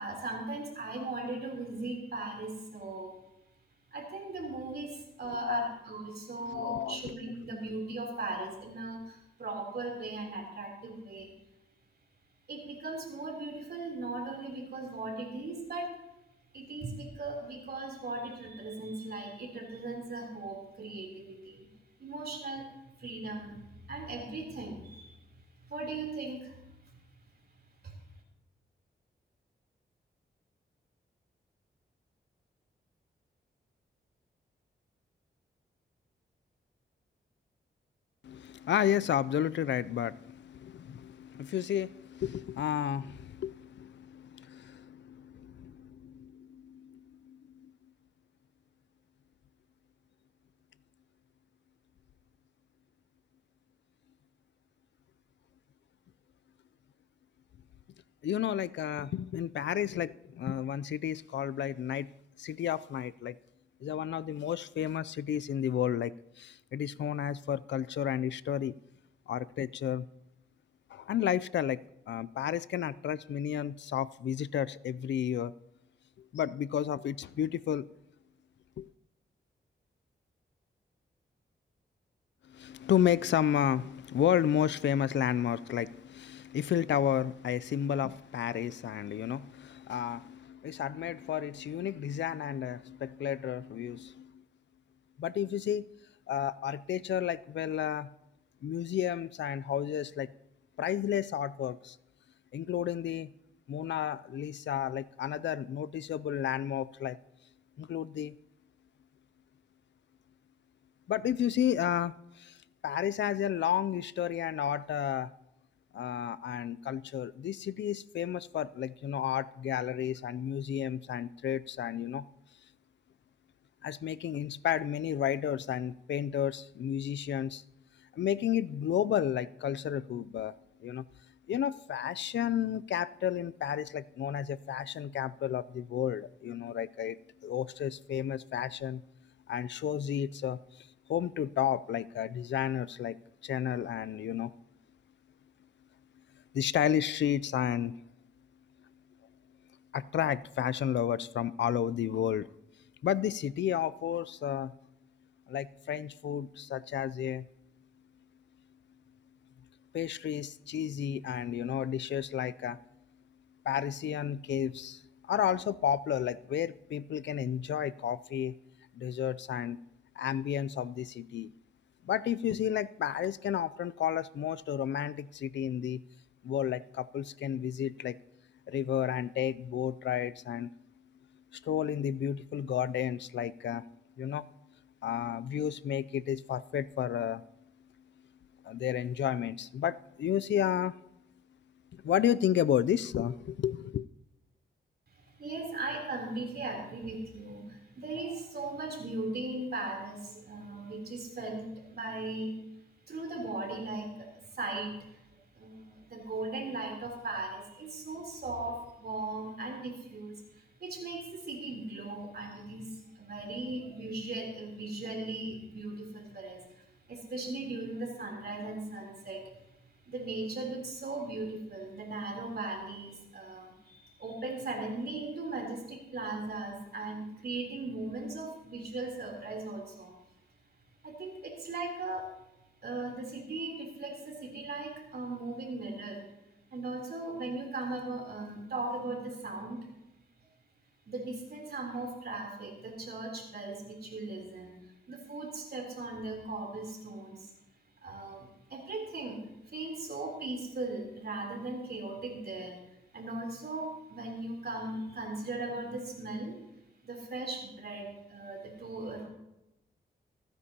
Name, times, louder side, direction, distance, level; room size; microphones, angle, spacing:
voice 1, 0.0-3.2 3.9-11.3 12.5-15.9 16.5-21.7 22.0-22.7 23.0-25.1 25.6-26.6 27.8-27.9 195.4-202.5 203.1-205.2 205.5-219.5 220.0-230.1 231.0-232.3 232.8-236.2 236.7-239.9 241.1-244.8 245.1-247.5 248.0-252.8 253.1-256.6 257.0-259.3, right 2 dB, 60° right, 3.4 m, -38 dB
voice 2, 6.5-7.2 38.2-47.7 58.2-62.1 62.4-63.4 63.8-66.1 66.4-68.7 69.3-70.1 70.9-75.5 76.3-77.9 78.8-78.9 82.5-94.3 95.2-95.9 96.3-98.1 98.6-100.3 100.8-102.0 102.5-103.3 103.7-107.2 107.8-108.3 111.1-112.6 112.8-115.3 115.9-122.3 123.8-127.6 128.1-130.5 130.8-131.1 131.5-139.0 139.5-143.2 143.4-144.5 146.5-147.9 149.9-152.5 153.0-154.7 155.5-157.5 159.9-162.8 163.7-165.0 165.3-168.6 168.9-169.8 170.2-171.5 172.0-176.0 176.4-178.2 178.7-180.7 181.5-183.8 184.2-184.5 185.0-187.4 188.6-191.0 191.9-194.1, left 10 dB, 75° left, 0.4 m, -32 dB
27.0 x 9.8 x 2.9 m
wide cardioid pair, 145°, 19 cm